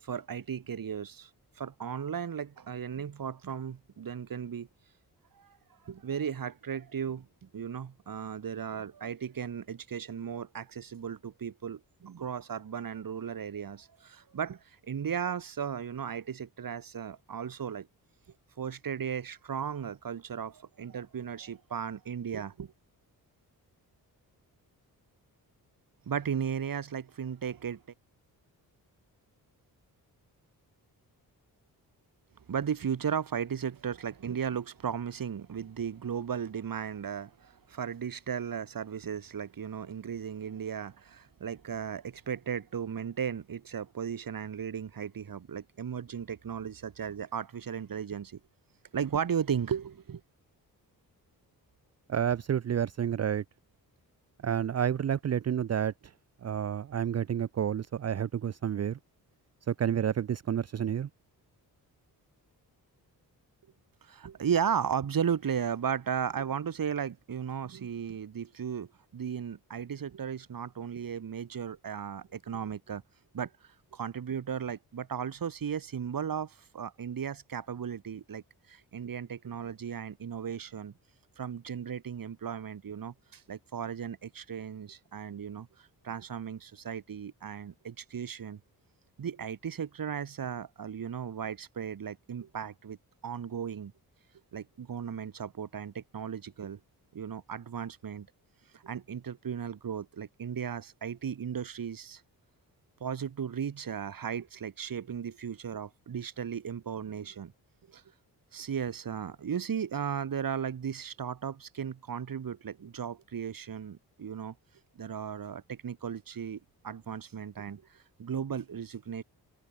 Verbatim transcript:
for I T careers. For online, like uh, any platform then can be very attractive. You know, uh, there are I T can education more accessible to people across urban and rural areas. But India's uh, you know I T sector has uh, also like fostered a strong uh, culture of entrepreneurship in India. But in areas like fintech, edtech, but the future of I T sectors like India looks promising with the global demand uh, for digital uh, services, like you know increasing India like uh, expected to maintain its uh, position and leading I T hub, like emerging technologies such as the artificial intelligence. Like what do you think? Uh, absolutely, you are saying right. And I would like to let you know that uh, I'm getting a call, so I have to go somewhere. So can we wrap up this conversation here? Yeah, absolutely. uh, But uh, I want to say, like you know, see the few the in I T sector is not only a major uh, economic, uh, but contributor, like, but also see a symbol of uh, India's capability, like Indian technology and innovation, from generating employment, you know, like foreign exchange and you know transforming society and education. The I T sector has a, a you know widespread like impact with ongoing like government support and technological you know advancement and entrepreneurial growth. Like India's I T industries poised to reach uh, heights like shaping the future of digitally empowered nation. So yes, uh, you see, uh, there are like these startups can contribute like job creation. You know, there are uh, technology advancement and global recognition.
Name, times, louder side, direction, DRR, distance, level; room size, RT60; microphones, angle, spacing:
voice 1, 0.0-1.3 1.6-4.7 5.3-5.6 5.8-17.9 18.6-22.7 26.1-27.8 32.5-48.4 48.9-50.2 64.0-73.0 73.3-73.5 73.9-80.9 81.4-88.6 89.2-93.0 93.2-93.9 94.5-96.8 97.1-98.3 98.7-102.2 103.0-107.5 107.9-108.0 108.5-114.5 114.9-119.2, right 7 dB, 60° right, 7.6 m, -36 dB
voice 2, 52.1-53.4 54.4-56.1 56.4-59.0 59.7-61.1, right 9 dB, 40° right, 0.6 m, -30 dB
open air
wide cardioid pair, 130°, 38 cm